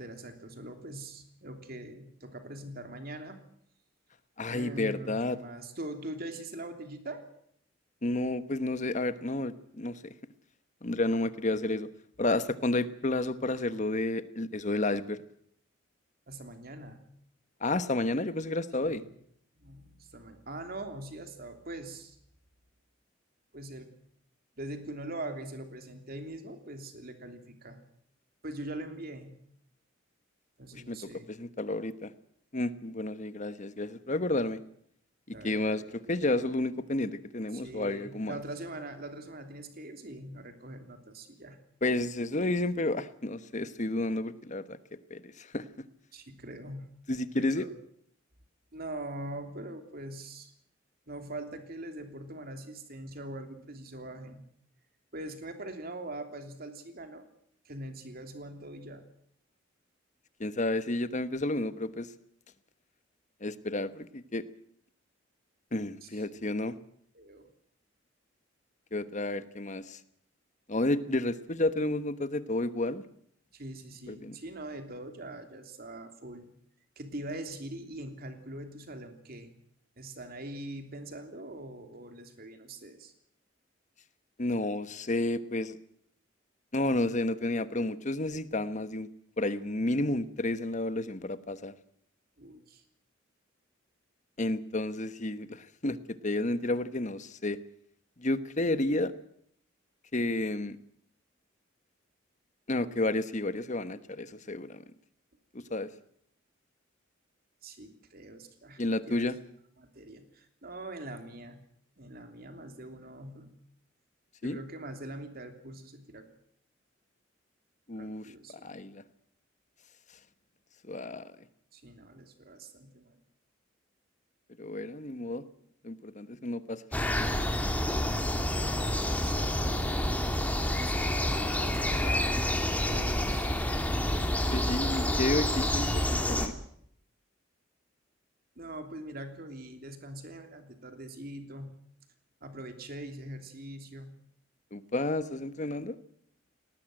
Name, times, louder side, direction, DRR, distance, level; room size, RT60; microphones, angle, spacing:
voice 1, 0.0-3.4 4.5-7.3 16.3-17.0 18.8-19.1 19.5-22.2 23.5-23.9 24.6-27.8 28.4-29.4 30.6-31.3 35.3-36.0 37.5-41.6 46.1-46.9 47.3-47.7 48.7-50.5 51.1-54.4 55.1-57.3 57.6-59.0 66.0-66.5 67.1-67.5 73.5-76.5 77.0-79.5 80.0-83.1 92.4-92.8 105.7-105.8 107.6-108.8 109.1-109.2 109.8-111.6 112.0-113.6 114.4-116.3 118.0-118.8 121.7-123.2 129.2-132.3 132.8-133.5 138.6-141.7 142.4-144.1, right 1 dB, 50° right, 7 dB, 3.1 m, -42 dB
voice 2, 4.4-5.4 8.0-10.1 10.8-11.9 12.2-15.2 17.6-19.0 30.9-31.0 31.3-32.1 32.5-34.6 35.4-35.8 36.1-38.4 41.8-44.8 45.1-45.6 47.1-47.7 60.4-62.1 63.4-64.5 65.7-66.8 68.9-70.0 70.7-73.0 74.1-74.3 84.4-85.8 86.7-89.1 89.4-91.7 94.4-96.0 96.2-97.6 98.2-99.1 100.1-100.8 102.7-104.8 105.5-105.9 108.8-109.4 114.4-114.6 117.9-118.3 118.6-119.0 120.9-121.2 124.6-125.4 125.8-126.8 127.4-127.5 134.5-136.5 144.7-146.0, left 2 dB, 40° left, 13 dB, 1.2 m, -31 dB
sound 1, 126.9-136.5, left 1 dB, 10° left, 2.2 m, -28 dB
19.5 x 18.5 x 9.0 m, 0.67 s
head